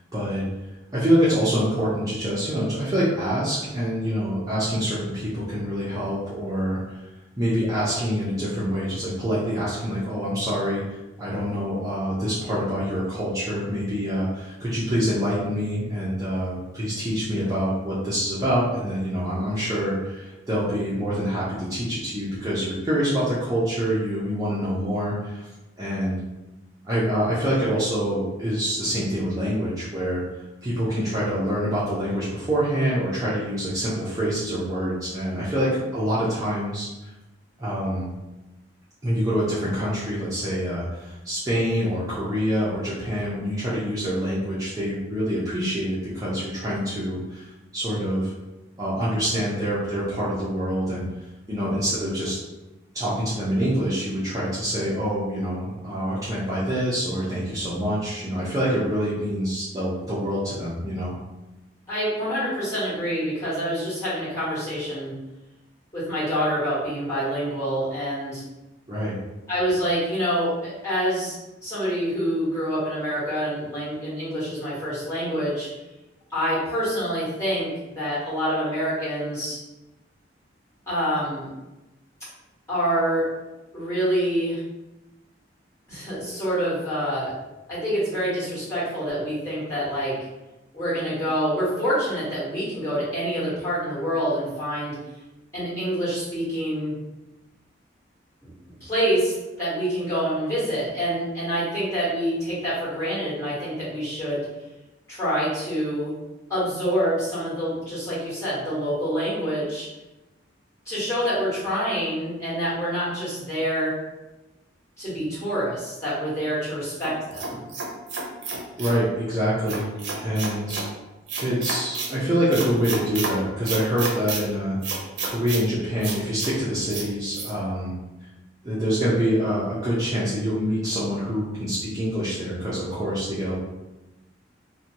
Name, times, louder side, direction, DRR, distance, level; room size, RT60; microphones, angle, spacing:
voice 1, 0.1-0.4 0.9-7.1 7.4-10.8 11.2-25.4 25.8-26.2 26.8-30.2 30.6-36.9 37.6-38.1 39.0-48.3 48.8-51.1 51.5-52.4 52.9-61.1 68.9-69.2 118.8-119.8 120.2-120.9 121.4-125.0 125.2-127.9 128.6-133.6, equal, 20° right, -10 dB, 0.5 m, -26 dB
voice 2, 61.9-65.1 65.9-68.4 69.5-71.3 71.6-75.7 76.3-79.6 80.9-81.5 82.7-83.3 83.7-84.6 85.9-87.4 87.7-90.2 90.7-95.0 95.5-96.9 98.4-98.5 98.8-104.5 105.1-106.1 106.5-109.9 110.8-113.9 115.0-117.6, equal, 15° left, -11 dB, 1.3 m, -26 dB
Cắt Hành Lá, 117.0-119.0 119.7-120.9 121.3-122.1 122.5-123.3 123.7-124.4 124.8-125.6 126.0-126.5 126.9-127.1 127.3-127.5, right 4 dB, 75° right, 0.5 m, -30 dB
2.7 x 2.2 x 2.8 m, 1.0 s
head